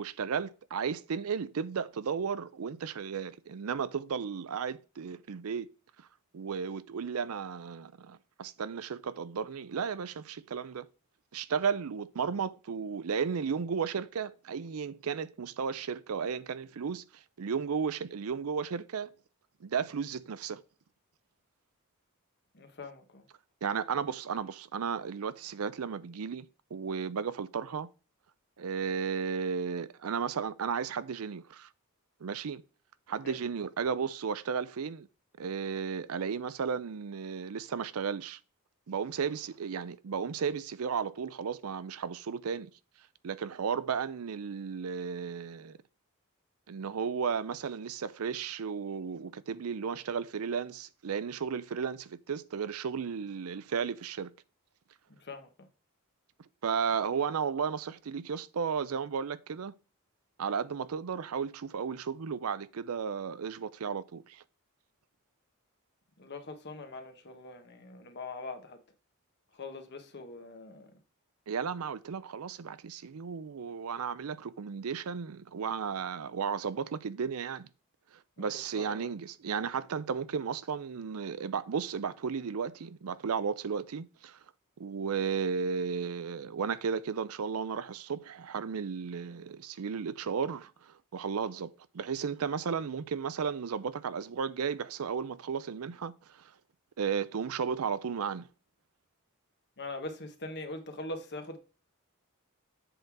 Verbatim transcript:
واشتغلت عايز تنقل تبدأ تدور وانت شغال، انما تفضل قاعد في البيت و- وتقول لي انا هستنى شركة تقدرني. لا يا باشا، مفيش الكلام ده. اشتغل واتمرمط و... لان اليوم جوه شركة ايا كانت مستوى الشركة وايا كان الفلوس، اليوم جوه ش... اليوم جوه شركة ده فلوس ذات نفسها. فاهمك اه. يعني انا بص انا بص انا دلوقتي السيفيهات لما بتجيلي وباجي افلترها، اه، انا مثلا انا عايز حد جينيور، ماشي، حد حلو. جينيور اجي ابص واشتغل فين، اه، الاقيه مثلا اه، لسه ما اشتغلش، بقوم سايب السي... يعني بقوم سايب السي في على طول، خلاص ما مش هبص له تاني. لكن حوار بقى ان ال... ان هو مثلا لسه فريش و- وكاتب لي اللي هو اشتغل فريلانس، لان شغل الفريلانس في التيست غير الشغل الفعلي في الشركه. فاهمك اه. فهو انا والله نصيحتي ليك يا اسطى زي ما بقول لك كده، على قد ما تقدر حاول تشوف اول شغل وبعد كده اشبط فيه على طول. لا خلصانة يا معلم ان شاء الله، يعني نبقى مع بعض حتى. خلص بس و يا لا، ما قلت لك خلاص ابعت لي السي في وانا اعمل لك ريكومنديشن واظبط لك الدنيا يعني. بس خلصانة يعني اه. انجز يعني، حتى انت ممكن اصلا ابع- بص ابعته لي دلوقتي، ابعته لي على الواتس دلوقتي و... وانا كده كده ان شاء الله وانا رايح الصبح هرمي السي في للاتش ار وخلاها تظبط، بحيث انت مثلا ممكن مثلا نظبطك على الاسبوع الجاي، بحيث اول ما تخلص المنحه اه، تقوم شابط على طول معانا. انا بس مستني، قلت اخلص اخد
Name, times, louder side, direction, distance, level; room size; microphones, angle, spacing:
voice 1, 0.0-5.7 6.3-10.9 11.3-19.2 19.6-20.6 23.6-27.9 28.6-31.7 32.2-32.6 33.1-35.1 35.4-38.4 38.9-42.7 43.2-45.8 46.7-54.3 56.6-59.7 60.4-64.4 71.5-77.7 78.1-84.4 84.8-96.5 97.0-98.5, right 6 dB, 85° right, 0.5 m, -34 dB
voice 2, 22.5-23.2 33.2-33.3 55.3-55.5 66.2-68.8 69.6-70.9 78.4-78.5 78.7-79.1 99.8-101.6, left 2 dB, 55° left, 1.3 m, -42 dB
7.8 x 3.8 x 4.6 m
head